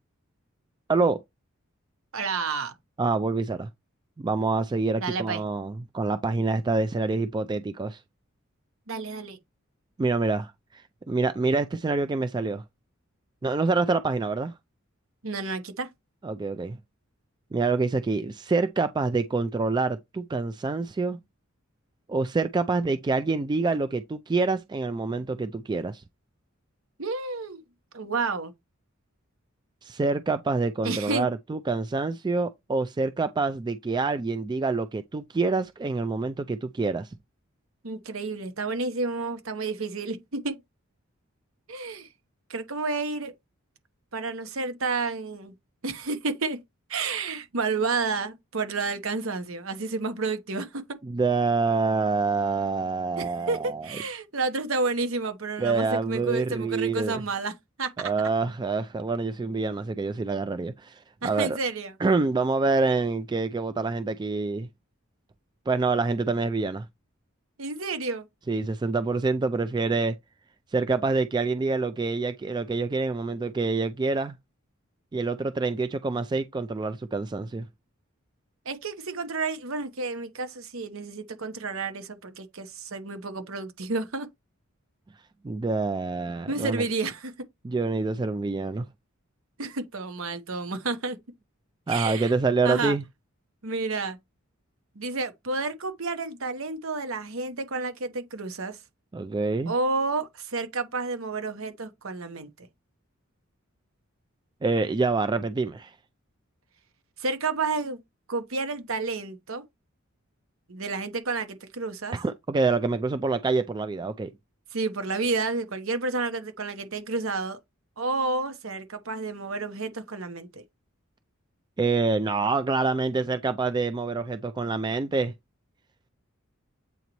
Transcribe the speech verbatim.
Aló. Para, Ah, volví Sara. Vamos a seguir aquí dale pues, con, con la página esta de escenarios hipotéticos. dale, dale. Mira, mira. Mira, mira este escenario que me salió. No, no cerraste la página, ¿verdad? No, no, aquí está. Ok, ok. Mira lo que dice aquí. Ser capaz de controlar tu cansancio o ser capaz de que alguien diga lo que tú quieras en el momento que tú quieras. Wow. Ser capaz de controlar tu cansancio o ser capaz de que alguien diga lo que tú quieras en el momento que tú quieras. Increíble, está buenísimo, está muy difícil. Creo que me voy a ir para no ser tan malvada por lo del cansancio. Así soy más productiva. Da... La otra está buenísima, pero nada Qué más se me, se me ocurren cosas aburrido. malas. Ajá, ajá. Bueno, yo soy un villano, así que yo sí la agarraría. A En ver, serio. vamos a ver en qué, qué vota la gente aquí. Pues no, la gente también es villana. En serio. Sí, sesenta por ciento prefiere ser capaz de que alguien diga lo que ella, qui- lo que ellos quieren en el momento que ella quiera. Y el otro treinta y ocho coma seis controlar su cansancio. Es que sí controlar, bueno, es que en mi caso sí necesito controlar eso porque es que soy muy poco productiva. Da... Me Bueno, serviría. yo necesito ser un villano. Todo mal, todo mal. Ajá, ¿qué te salió ahora a Ajá, ti? mira, dice, poder copiar el talento de la gente con la que te cruzas Ok. o ser capaz de mover objetos con la mente. Eh, ya va, repetime. Ser capaz de copiar el talento de la gente con la que te cruzas, Ok, de lo que me cruzo por la calle, por la vida, ok. sí, por la vida, de cualquier persona que te- con la que te he cruzado, o ser capaz de mover objetos con la mente. Eh, no, claramente ser capaz de mover objetos con la mente.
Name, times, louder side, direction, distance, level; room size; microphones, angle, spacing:
voice 1, 0.9-1.2 3.0-3.7 4.2-8.0 10.0-10.8 11.1-12.6 13.4-14.5 16.2-16.8 17.5-21.2 22.1-26.0 29.8-37.1 51.0-54.0 55.6-57.2 58.0-61.6 62.0-64.7 65.7-66.9 68.5-70.2 70.7-74.4 75.1-77.7 85.4-86.8 87.6-88.8 91.9-93.0 99.1-99.7 104.6-105.9 112.1-114.3 121.8-125.3, right 3 dB, 20° right, 0.3 m, -26 dB
voice 2, 2.1-2.7 5.0-5.4 8.9-9.4 15.2-15.9 27.0-27.6 27.9-28.5 30.8-31.3 37.8-40.6 41.7-42.1 42.5-43.3 44.1-45.5 45.8-46.6 46.9-50.8 53.2-57.5 57.8-58.1 61.2-61.9 67.6-68.3 78.6-84.3 86.5-87.3 89.6-91.2 91.9-92.3 92.6-93.0 93.6-94.2 94.9-98.8 99.7-102.7 107.2-108.0 108.3-109.6 110.7-112.2 114.7-117.6 118.0-120.6, right 3 dB, 70° right, 1.0 m, -30 dB
8.2 x 3.0 x 4.0 m
head